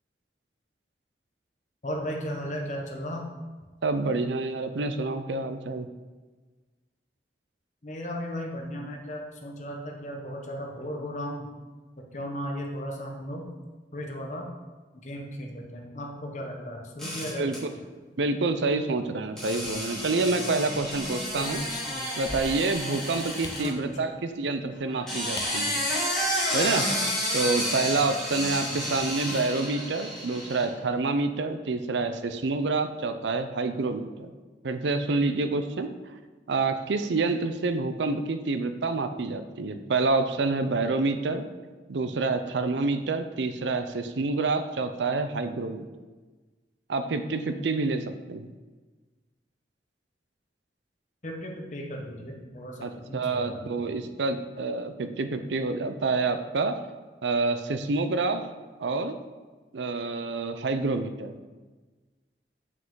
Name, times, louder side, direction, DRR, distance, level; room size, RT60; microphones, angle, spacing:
voice 1, 1.8-3.3 7.8-11.5 12.0-13.5 13.9-14.5 15.0-17.8 23.5-24.1 28.0-28.1 28.7-28.9 51.2-53.9, equal, 40° left, 1 dB, 1.0 m, -36 dB
voice 2, 3.8-5.9 17.4-17.8 18.2-21.6 22.2-25.8 26.5-26.9 27.3-34.3 34.6-35.9 36.5-41.4 41.9-45.9 46.9-48.5 52.8-56.8 57.2-58.5 58.8-59.2 59.7-61.3, right 3 dB, 85° right, 9 dB, 0.5 m, -28 dB
sound 1, 17.0-17.6 19.4-23.7 24.9-30.7, equal, 5° left, 2.1 m, -31 dB
sound 2, 19.6-20.2 20.7-22.7 23.4-23.7 24.8-24.9 25.4-25.5 25.9-26.0 26.2-26.6, left 2 dB, 20° left, 0.5 m, -42 dB
7.4 x 6.1 x 3.8 m, 1.3 s
head